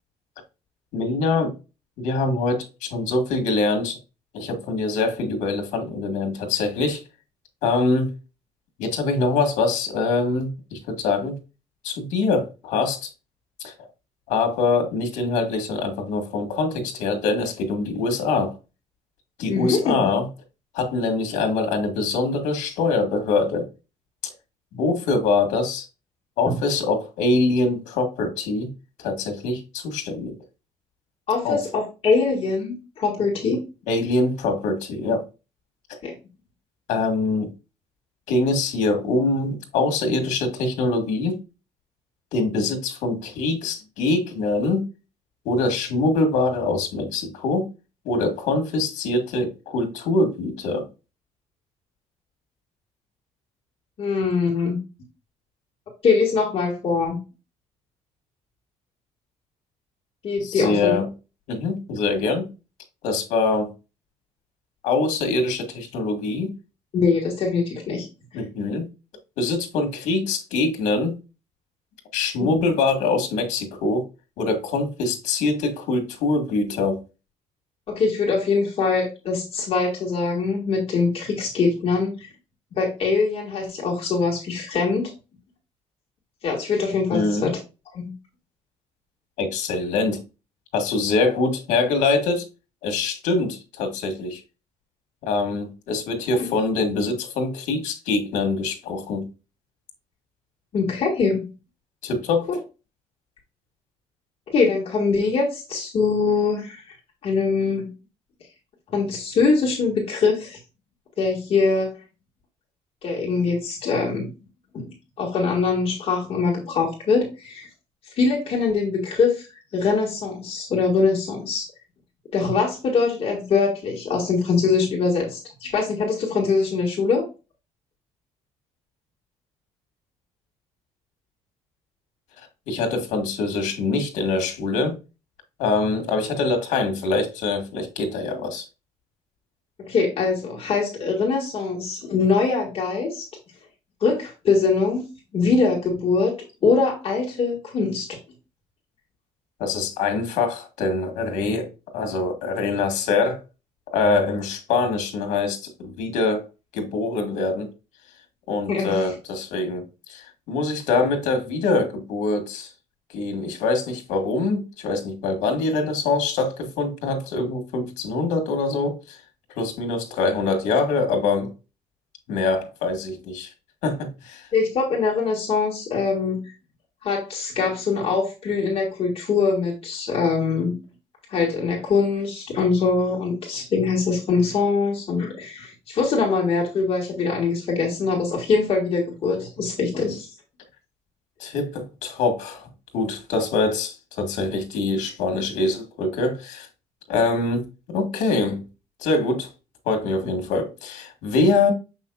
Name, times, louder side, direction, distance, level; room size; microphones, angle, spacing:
voice 1, 0.9-1.5 2.0-4.0 4.3-7.0 7.6-8.1 8.8-11.4 11.8-13.1 13.6-13.7 14.3-18.5 19.4-20.3 20.7-23.7 24.7-25.9 26.4-28.7 29.0-30.3 31.4-31.6 33.9-35.2 36.9-37.5 38.3-41.4 42.3-44.8 45.4-47.6 48.0-50.9 60.4-61.1 61.5-62.5 63.0-63.7 64.8-66.5 68.3-68.9 69.4-71.2 72.1-74.0 74.4-77.0 87.1-87.5 89.4-90.2 90.7-92.5 92.8-94.4 95.2-99.2 102.0-102.5 132.7-135.0 135.6-138.7 149.6-151.7 151.9-153.4 153.9-156.4 156.7-157.7 158.5-159.8 160.1-162.7 163.1-169.2 169.6-171.5 172.3-173.5 173.8-174.5 191.4-192.7 192.9-196.7 197.1-198.6 199.0-199.5 199.8-201.7, left 3 dB, 90° left, 1.7 m, -24 dB
voice 2, 19.5-20.1 26.5-26.6 31.3-33.6 36.0-36.1 54.0-54.8 56.0-57.2 60.2-61.0 66.9-68.1 72.4-72.6 77.9-82.3 82.7-85.1 86.4-87.6 87.9-88.1 96.4-96.5 100.7-101.5 102.5-102.6 104.5-107.0 107.2-107.9 108.9-110.6 111.2-111.9 113.0-114.3 114.7-114.9 115.2-117.7 118.1-121.7 122.3-127.3 139.8-143.3 144.0-145.1 145.3-146.3 146.6-148.2 158.7-159.1 174.5-176.5 177.0-180.7 181.3-190.3, left 4 dB, 50° left, 1.9 m, -23 dB
7.2 x 5.6 x 2.3 m
cardioid pair, 130°, 12 cm